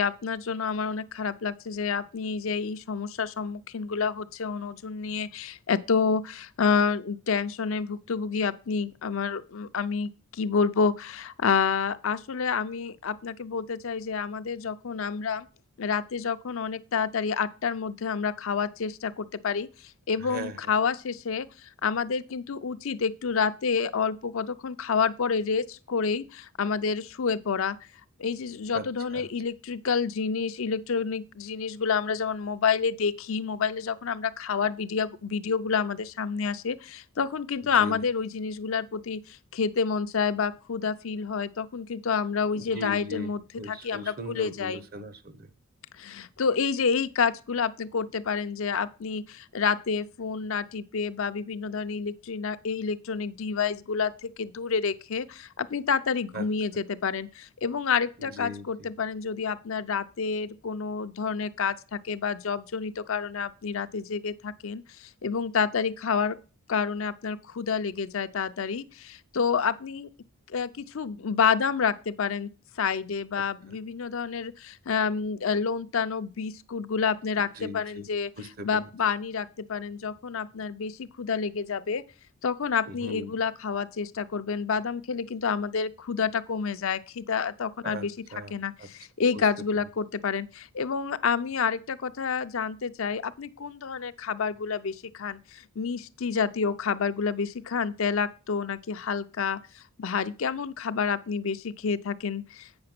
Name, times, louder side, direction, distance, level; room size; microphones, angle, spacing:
voice 1, 0.0-15.5 15.8-27.8 28.2-43.4 43.7-44.8 46.0-66.4 66.7-70.1 70.5-72.5 72.8-78.3 78.6-82.0 82.4-88.1 88.5-102.7, left 5 dB, 70° left, 0.5 m, -29 dB
voice 2, 20.2-20.6 28.7-29.3 37.6-38.0 42.5-45.5 56.3-56.8 58.2-58.9 73.3-73.8 77.4-78.1 78.4-78.9 82.9-83.3 87.8-88.9 89.3-89.5 89.7-89.9, left 1 dB, 45° right, 0.8 m, -40 dB
8.7 x 5.8 x 5.9 m
head